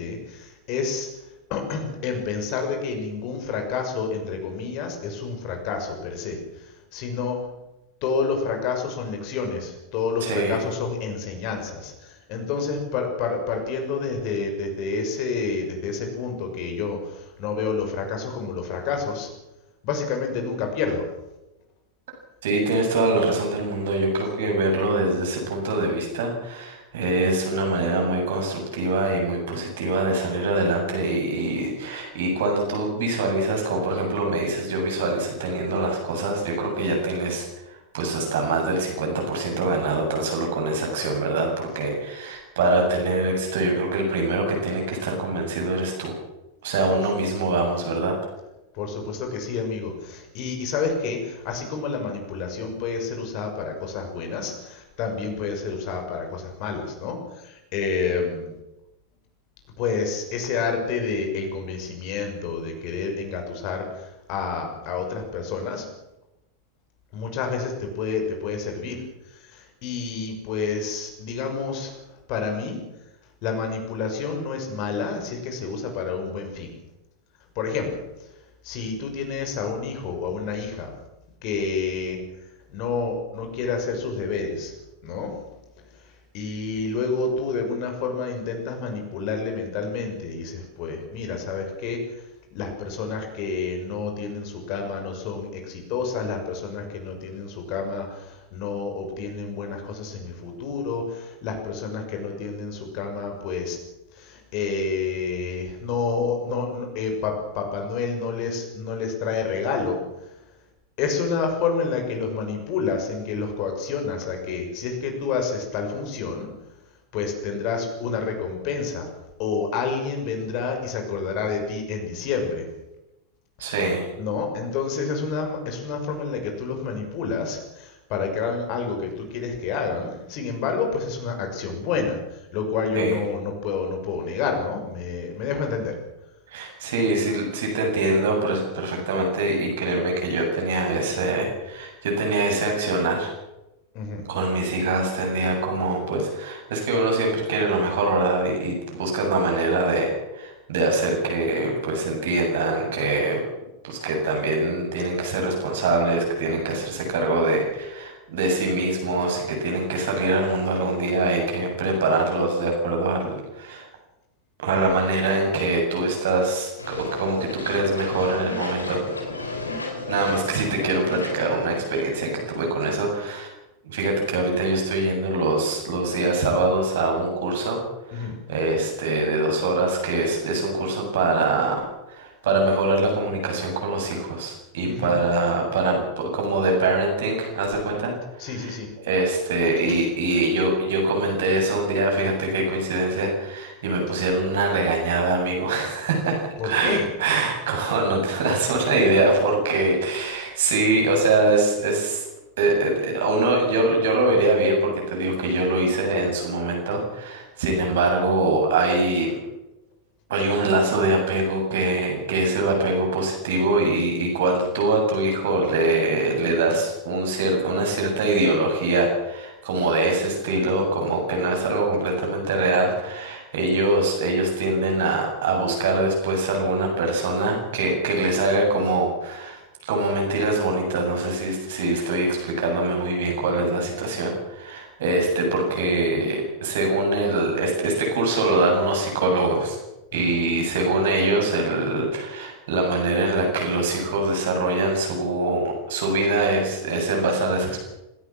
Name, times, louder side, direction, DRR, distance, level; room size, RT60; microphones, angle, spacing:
voice 1, 0.0-7.4 8.0-19.3 19.8-21.0 46.8-47.0 48.7-58.5 59.8-65.9 67.1-72.0 72.3-72.8 73.4-76.7 77.5-78.0 78.6-80.9 81.4-84.8 85.0-85.4 85.9-92.2 92.5-103.8 104.1-110.3 111.0-116.5 117.1-119.1 119.4-122.7 123.6-123.7 124.2-136.0 143.9-144.3 178.1-178.3 184.9-185.2 188.4-188.9 189.9-190.0 196.6-197.0 240.1-240.4, left 5 dB, 45° left, 4 dB, 6.3 m, -29 dB
voice 2, 10.2-10.6 22.4-37.5 37.9-46.2 46.6-48.1 123.6-124.0 133.0-133.2 136.5-143.3 144.3-150.1 150.3-153.4 153.8-163.9 164.6-169.0 170.1-173.5 173.8-177.8 178.1-181.8 182.1-188.7 189.0-202.3 202.6-209.4 210.3-229.6 229.8-239.8 240.1-247.8, right 2 dB, 60° right, 2 dB, 7.9 m, -23 dB
sound 1, 166.8-172.0, left 3 dB, 80° left, 3.8 m, -33 dB
25.5 x 17.5 x 7.5 m, 0.96 s
figure-of-eight pair, 90°, 0 cm